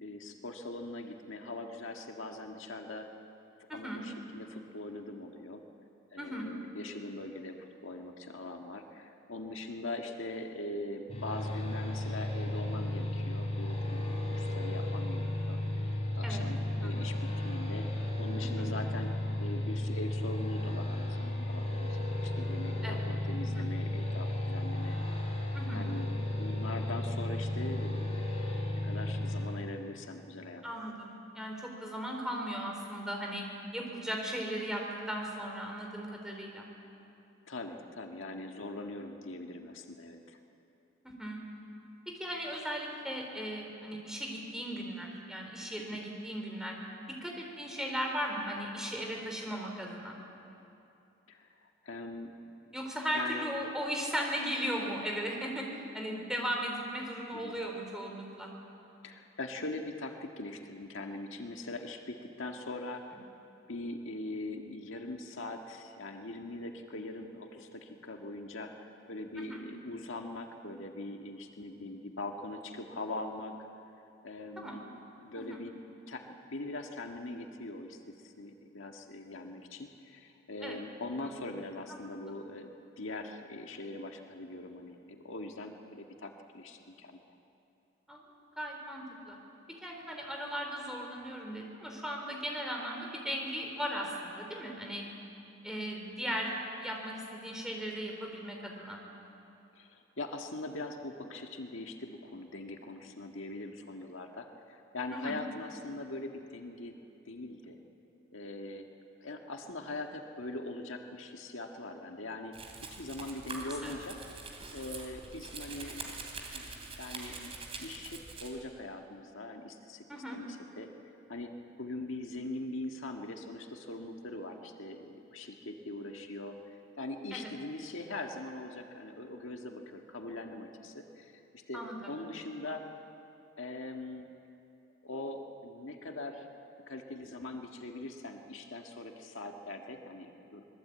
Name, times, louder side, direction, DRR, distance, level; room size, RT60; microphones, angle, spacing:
voice 1, 0.0-3.1 3.7-5.6 6.1-19.1 19.4-25.4 25.7-26.1 26.4-28.2 28.8-30.6 37.5-40.4 45.9-46.0 51.3-52.3 52.7-52.8 53.1-53.4 57.3-57.6 59.0-63.0 63.7-73.6 74.2-74.8 75.2-75.7 76.1-87.3 99.7-107.0 107.2-107.8 108.3-108.9 109.2-112.6 112.9-114.2 114.7-116.0 116.5-116.7 117.0-120.9 121.3-131.8 132.1-132.9 133.6-134.3 135.0-136.5 136.9-140.7, left 2 dB, 70° left, 3 dB, 1.6 m, -42 dB
voice 2, 3.7-4.0 6.2-6.5 16.2-16.4 16.8-16.9 22.8-23.0 25.5-25.8 30.6-33.4 33.7-36.6 41.0-41.4 42.2-46.7 47.2-50.2 52.7-58.5 69.4-69.6 74.6-74.8 75.4-75.6 80.6-80.8 81.2-81.3 81.9-82.0 88.1-88.2 88.6-89.4 89.8-95.1 95.6-99.0 105.1-105.4 113.8-113.9 120.1-120.4 127.3-127.5 131.7-132.1, equal, 5° right, 0 dB, 3.8 m, -37 dB
sound 1, 11.1-29.5, left 1 dB, 30° left, 5.6 m, -34 dB
Domestic sounds home sounds, 112.5-118.5, right 3 dB, 30° right, 2.9 m, -44 dB
25.0 x 20.5 x 8.7 m, 2.7 s
head